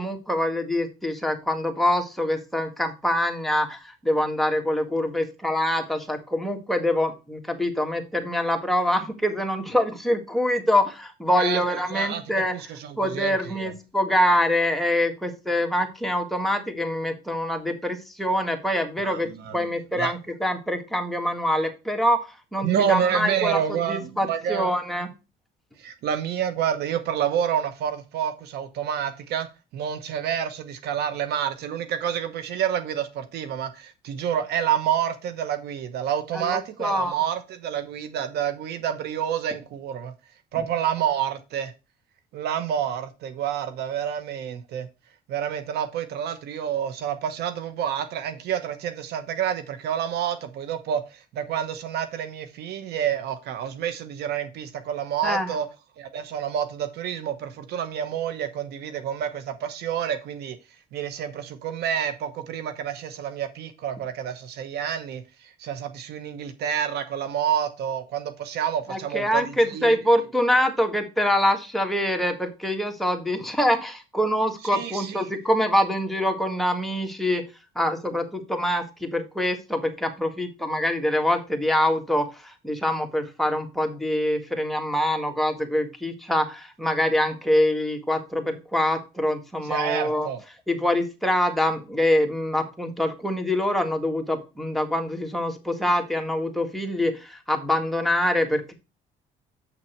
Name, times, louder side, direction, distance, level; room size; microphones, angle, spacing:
voice 1, 0.0-12.6 13.0-25.1 36.3-37.2 55.2-55.6 68.9-77.4 77.8-90.3 90.7-98.7, left 1 dB, ahead, 1.8 m, -25 dB
voice 2, 11.9-12.2 12.5-13.7 19.0-19.7 19.9-20.1 22.6-24.7 25.8-29.5 29.7-40.1 40.5-41.7 42.3-44.9 45.3-55.7 56.0-60.6 60.9-69.4 69.7-70.0 74.7-75.2 89.6-90.4, right 9 dB, 75° right, 1.1 m, -28 dB
7.7 x 6.2 x 4.5 m
cardioid pair, 110°, 17 cm